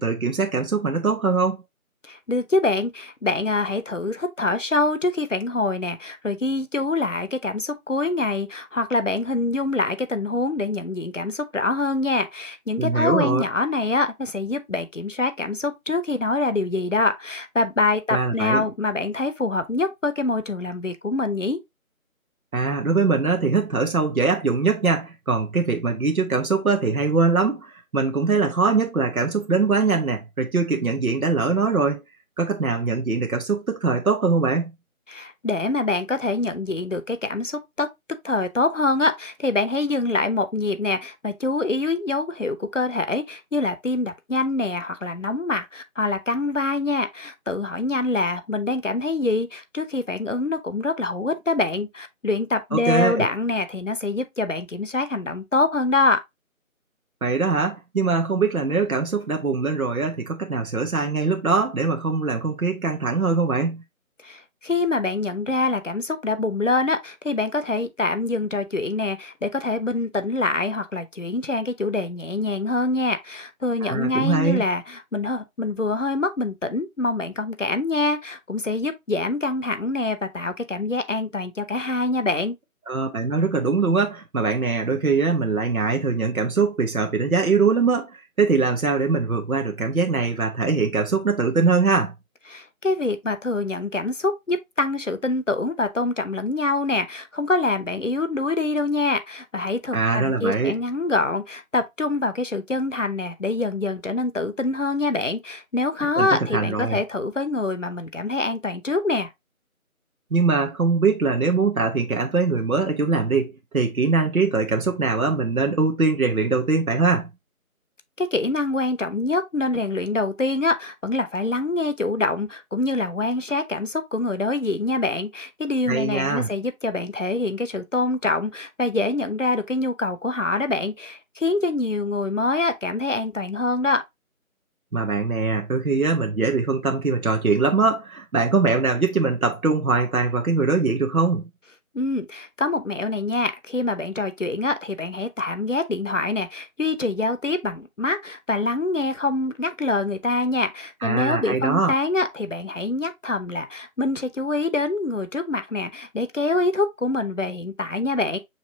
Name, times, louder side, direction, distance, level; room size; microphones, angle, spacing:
voice 1, 0.0-1.6 12.8-13.4 18.1-18.6 22.5-32.0 32.4-34.7 52.7-53.3 57.2-63.8 73.8-74.6 82.9-92.1 99.9-100.8 106.2-107.0 110.3-117.3 125.9-126.5 134.9-141.5 151.0-151.9, right 4 dB, 75° right, 1.1 m, -22 dB
voice 2, 2.1-21.6 35.1-37.9 38.2-56.2 64.2-82.6 92.5-109.3 118.2-134.0 141.9-158.4, left 3 dB, 60° left, 0.8 m, -25 dB
6.6 x 2.9 x 2.7 m
figure-of-eight pair, 180°, 42 cm